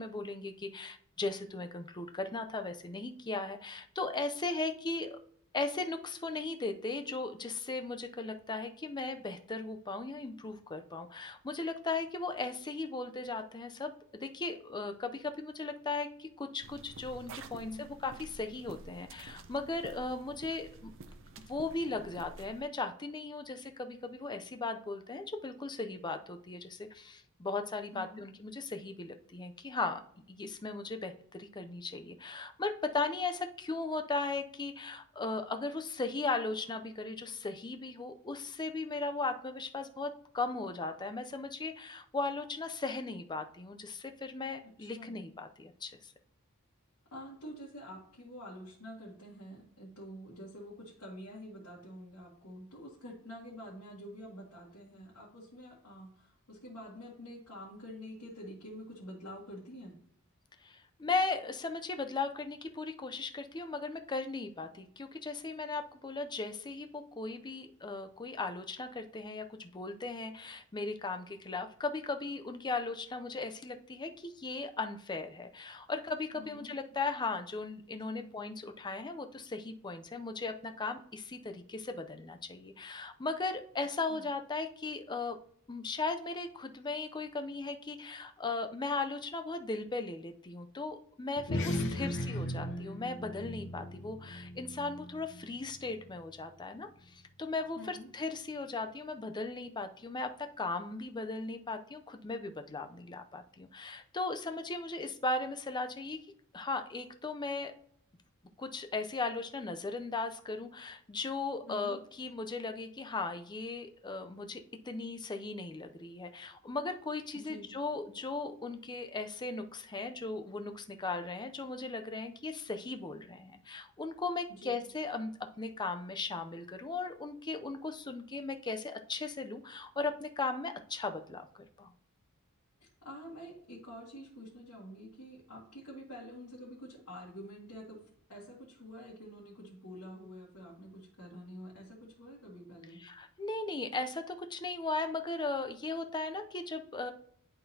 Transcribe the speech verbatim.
में बोलेंगे कि जैसे तुम्हें कंक्लूड करना था वैसे नहीं किया है। तो ऐसे है कि ऐसे नुक्स वो नहीं देते जो जिससे मुझे क लगता है कि मैं बेहतर हो पाऊँ या इम्प्रूव कर पाऊँ। मुझे लगता है कि वो ऐसे ही बोलते जाते हैं सब। देखिए अ, कभी-कभी मुझे लगता है कि कुछ-कुछ जो उनके पॉइंट्स हैं वो काफ़ी सही होते हैं। मगर अ, मुझे उम, वो भी लग जाते हैं। मैं चाहती नहीं हूँ जैसे कभी-कभी वो ऐसी बात बोलते हैं जो बिल्कुल सही बात होती है। जैसे बहुत सारी हुँ, बातें हुँ। उनकी मुझे सही भी लगती हैं कि हाँ, इ इसमें मुझे बेहतरी करनी चाहिए। पर पता नहीं ऐसा क्यों होता है कि अ, अगर वो सही आलोचना भी करें, जो सही भी हो, उससे भी मेरा वो आत्मविश्वास बहुत कम हो जाता है। मैं समझिए वो आलोचना सह नहीं पाती हूँ, जिससे फिर मैं अच्छा। लिख नहीं पाती अच्छे से। अ, तो जैसे आपकी वो आलोचना करते हैं, तो जैसे वो कुछ कमियाँ ही बताते होंगे आपको, तो उस घटना के बाद में जो भी आप बताते हैं, आप उसमें अ, उसके बाद में अपने काम करने के तरीके में कुछ बदलाव करती हैं? मैं समझिए बदलाव करने की पूरी कोशिश करती हूँ मगर मैं कर नहीं पाती क्योंकि जैसे ही मैंने आपको बोला जैसे ही वो कोई भी अ, कोई आलोचना करते हैं या कुछ बोलते हैं मेरे काम के खिलाफ, कभी-कभी उनकी आलोचना मुझे ऐसी लगती है कि ये अनफ़ेयर है और हुँ, कभी-कभी मुझे हुँ। लगता है हाँ, जो इन्होंने पॉइंट्स उठाए हैं वो तो सही पॉइंट्स हैं, मुझे अपना काम इसी तरीके से बदलना चाहिए। मगर ऐसा हो अच्छा। जाता है कि अ, उम, शायद मेरे खुद में ही कोई कमी है कि अ, मैं आलोचना बहुत दिल पे ले लेती हूँ, तो मैं फिर वो स्थिर-सी हो जाती हूँ, मैं बदल नहीं पाती। वो इंसान वो थोड़ा फ्री स्टेट में हो जाता है ना, तो मैं वो हुँ, फिर हुँ। स्थिर-सी हो जाती हूँ, मैं बदल नहीं पाती हूँ, मैं अपना काम भी बदल नहीं पाती हूँ, खुद में भी बदलाव नहीं ला पाती हूँ। तो समझिए मुझे इस बारे में सलाह चाहिए कि हाँ, एक तो मैं कुछ ऐसी आलोचना नज़रअंदाज़ करूँ जो हुँ, हुँ। अ, कि मुझे लगे कि हाँ, ये अ, मुझे इतनी सही नहीं लग रही है। मगर कोई चीज़ें जी। जो जो उनके ऐसे नुक्स हैं, जो वो नुक्स निकाल रहे हैं, जो मुझे लग रहे हैं कि ये सही बोल रहे हैं, उनको मैं जी। कैसे अम, अपने काम में शामिल करूँ और उनके उनको सुन के मैं कैसे अच्छे से लूँ और अपने काम में अच्छा बदलाव कर पाऊँ? अ, मैं एक और चीज़ पूछना चाहूँगी कि आपकी कभी पहले उनसे कभी कुछ आर्गुमेंट या कब ऐसा कुछ हुआ है कि उन्होंने कुछ बोला हो या फिर आपने कुछ करा नहीं हो, ऐसा कुछ हुआ है कभी पहले? नहीं, नहीं, ऐसा तो कुछ नहीं हुआ है मगर अ, ये होता है ना कि जब अ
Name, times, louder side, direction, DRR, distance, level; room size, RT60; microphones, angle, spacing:
voice 1, 0.0-5.2 5.5-13.9 14.2-20.9 21.5-30.0 30.3-46.1 60.6-85.4 85.7-106.2 106.5-107.7 108.6-131.9 143.0-147.1, left 3 dB, 20° left, 7 dB, 0.5 m, -37 dB
sound 1, 16.6-22.6, right 3 dB, 60° right, 0.6 m, -50 dB
voice 2, 17.5-17.9 27.9-28.3 44.8-45.1 47.1-59.9 76.3-76.8 78.1-78.3 84.1-84.2 91.9-92.1 97.8-98.1 111.7-112.0 117.3-117.7 124.5-124.8 132.8-138.0 138.3-143.0, equal, 85° left, -5 dB, 1.7 m, -48 dB
sound 2, 91.4-96.2, left 1 dB, 60° left, 0.9 m, -37 dB
10.5 x 3.8 x 2.7 m, 0.65 s
head